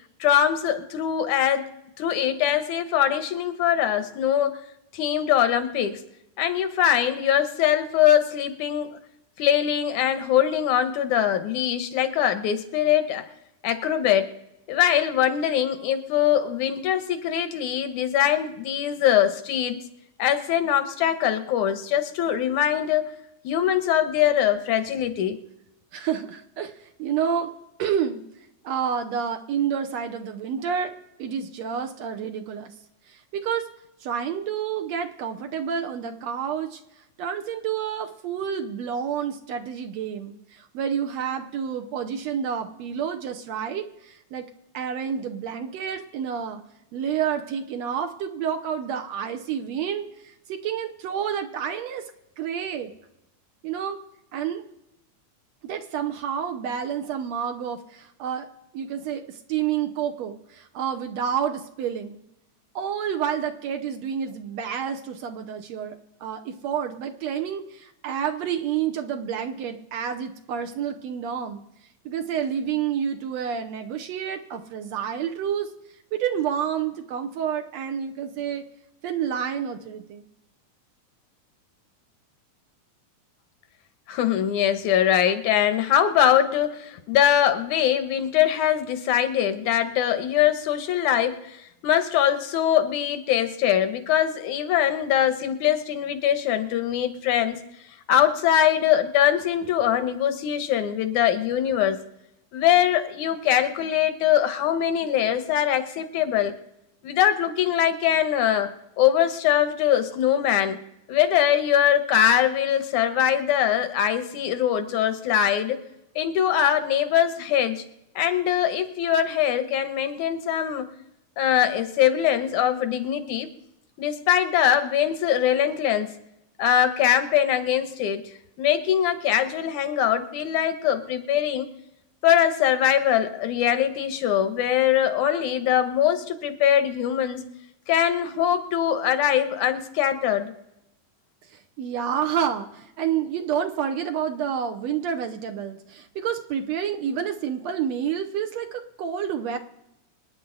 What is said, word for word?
trumps through as through it as if auditioning for a snow themed Olympics, and you find yourself uh, sleeping, flailing, and holding on to the leash like a desperate acrobat while wondering if uh, winter secretly designed these uh, streets as an obstacle course just to remind uh, humans of their uh, fragility. You know, uh, the indoor side of the winter, it is just uh, ridiculous because trying to get comfortable on the couch turns into a full blown strategy game where you have to position the pillow just right, like arrange the blankets in a layer thick enough to block out the icy wind seeking and throw the tiniest crack, you know, and that somehow balance a mug of uh, you can say steaming cocoa uh, without spilling, all while the cat is doing its best to sabotage your uh, efforts by claiming every inch of the blanket as its personal kingdom, you can say leaving you to uh, negotiate a fragile truce between warmth comfort and you can say thin line authority. Yes, you're right. And how about uh, the way winter has decided that uh, your social life must also be tested? Because even the simplest invitation to meet friends outside uh, turns into a negotiation with the universe, where you calculate uh, how many layers are acceptable without looking like an uh, overstuffed uh, snowman, whether your car will survive the icy roads or slide into a neighbor's hedge, and uh, if your hair can maintain some uh, semblance of dignity despite the wind's relentless uh, campaign against it, making a casual hangout feel like uh, preparing for a survival reality show where only the most prepared humans can hope to arrive unscattered. Yeah, and you don't forget about the winter vegetables because preparing even a simple meal feels like a cold wet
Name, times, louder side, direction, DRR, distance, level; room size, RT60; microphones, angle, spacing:
voice 1, 0.2-1.7 2.0-4.6 4.9-6.0 6.4-9.0 9.4-13.2 13.6-14.3 14.7-19.8 20.2-23.1 23.4-25.4 84.1-91.6 91.8-97.6 98.1-102.0 102.5-106.5 107.0-110.8 111.1-115.8 116.2-117.8 118.2-120.9 121.4-123.5 124.0-126.2 126.6-128.2 128.6-131.7 132.2-137.5 137.9-140.5, left 10 dB, 80° left, 9 dB, 2.4 m, -22 dB
voice 2, 25.9-27.5 27.8-28.2 28.6-30.9 31.2-32.7 33.1-33.6 34.0-36.8 37.2-44.4 44.7-46.6 46.9-52.0 52.4-52.9 53.6-54.0 54.3-54.6 55.6-58.5 58.7-62.2 62.8-71.6 72.1-75.7 76.1-78.6 79.0-80.3 141.5-149.6, right 8 dB, 70° right, 5 dB, 1.8 m, -29 dB
25.5 x 9.5 x 3.9 m, 0.86 s
omnidirectional pair, 3.5 m